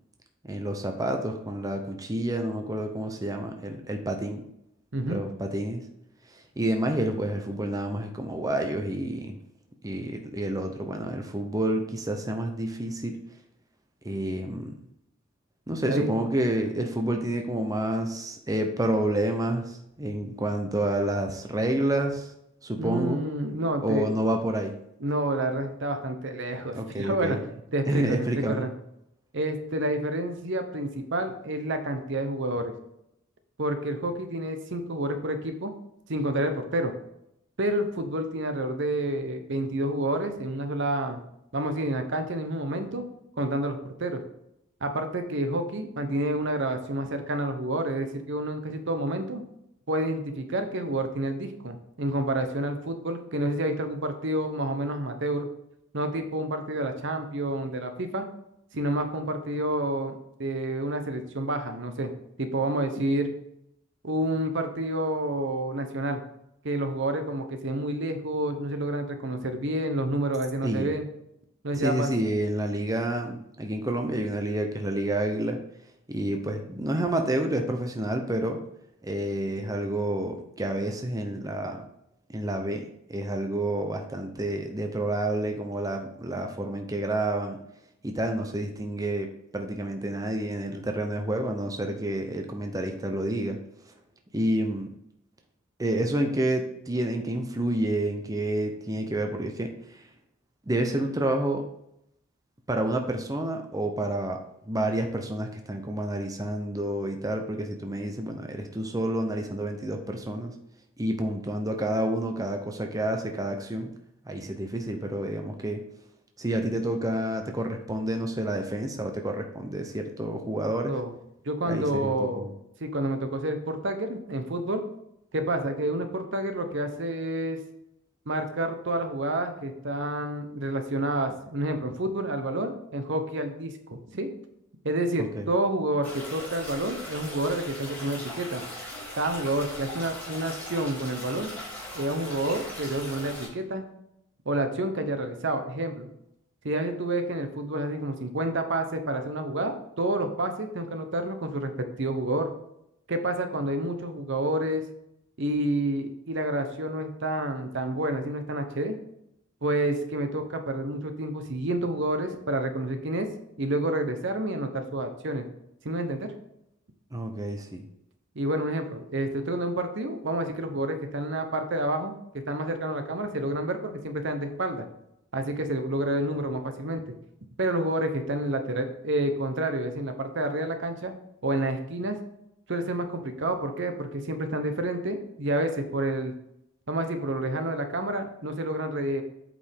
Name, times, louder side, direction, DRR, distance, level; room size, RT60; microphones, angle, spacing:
voice 1, 0.4-4.4 5.0-5.8 6.3-9.4 9.8-13.1 14.0-14.7 15.7-22.3 22.6-23.2 23.8-24.7 26.7-27.4 27.9-28.6 70.6-70.9 71.7-75.6 76.1-78.6 79.0-81.9 82.3-87.6 88.0-93.6 94.3-94.9 95.8-100.0 100.7-101.6 102.7-104.4 104.7-110.5 111.0-113.9 114.3-115.8 116.4-120.9 121.7-122.5 135.3-135.5 167.1-167.9, right 1 dB, 20° right, 4 dB, 0.7 m, -29 dB
voice 2, 15.9-16.3 22.8-24.1 25.0-27.4 27.7-28.7 29.3-32.7 33.6-35.7 36.1-36.9 37.6-41.2 41.5-43.0 43.4-44.2 44.8-49.4 49.9-55.5 55.9-58.3 58.7-62.1 62.4-63.3 64.0-66.2 66.6-71.1 71.6-72.1 120.9-121.1 121.4-122.5 122.8-124.8 125.3-127.6 128.3-134.3 134.8-138.6 139.2-141.5 141.9-143.8 144.5-146.1 146.6-152.5 153.1-154.8 155.4-159.0 159.6-163.3 163.6-165.4 165.8-166.3 168.3-174.8 175.3-177.0 177.6-181.1 181.4-182.2 182.7-186.3 186.9-189.2, right 1 dB, 65° right, 7 dB, 1.0 m, -29 dB
sound 1, 136.0-143.5, left 1 dB, 10° left, 2.7 m, -39 dB
8.3 x 5.2 x 3.6 m, 0.78 s
head